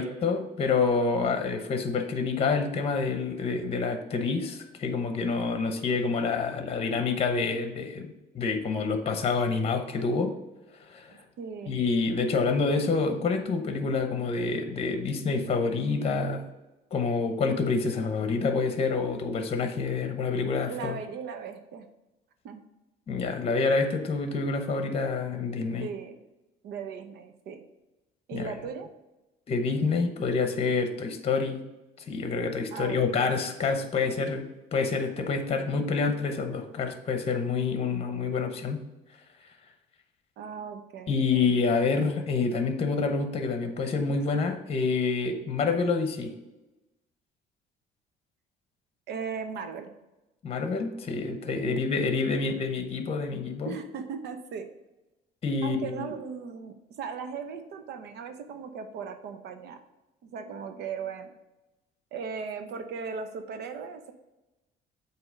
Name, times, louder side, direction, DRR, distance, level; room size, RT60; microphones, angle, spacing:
voice 1, 0.0-10.3 10.7-11.2 11.7-16.5 16.9-21.0 23.1-25.9 28.3-28.5 29.5-31.6 32.0-38.8 41.1-46.3 50.4-53.7 55.4-56.1, left 4 dB, 35° left, 7 dB, 0.9 m, -27 dB
voice 2, 11.1-11.8 20.7-21.9 22.4-22.6 25.5-26.2 26.6-27.6 28.3-28.9 32.7-33.3 40.4-41.4 49.1-49.9 51.6-52.0 53.6-54.7 55.6-59.8 60.2-61.3 62.1-64.1, right 6 dB, 75° right, 7 dB, 0.8 m, -38 dB
7.7 x 2.9 x 5.1 m, 1.0 s
cardioid pair, 110°, 17 cm